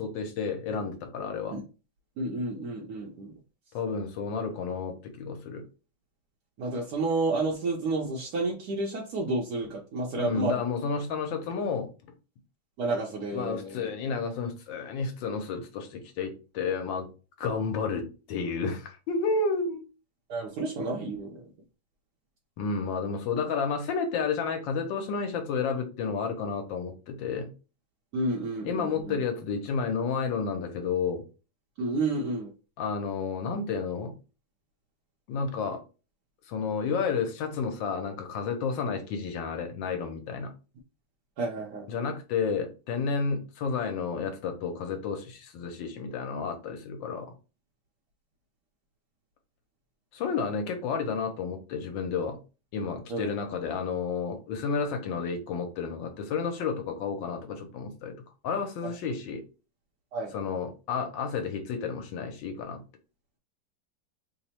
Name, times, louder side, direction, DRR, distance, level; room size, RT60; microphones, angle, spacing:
voice 1, 0.0-1.6 3.7-5.6 10.2-11.9 13.3-17.1 17.4-19.8 22.6-27.5 28.6-31.2 32.8-34.1 35.3-35.8 36.5-40.5 41.9-47.3 50.1-52.4 52.7-58.1 58.4-59.4 60.3-62.8, left 5 dB, 85° left, 5 dB, 1.4 m, -31 dB
voice 2, 2.2-3.3 6.6-10.6 12.8-13.9 20.3-21.4 28.1-29.2 31.8-32.5 41.4-41.9 53.1-53.3 58.8-58.9 60.1-60.3, right 2 dB, 65° right, -2 dB, 1.1 m, -30 dB
3.4 x 2.0 x 4.2 m, 0.33 s
omnidirectional pair, 2.0 m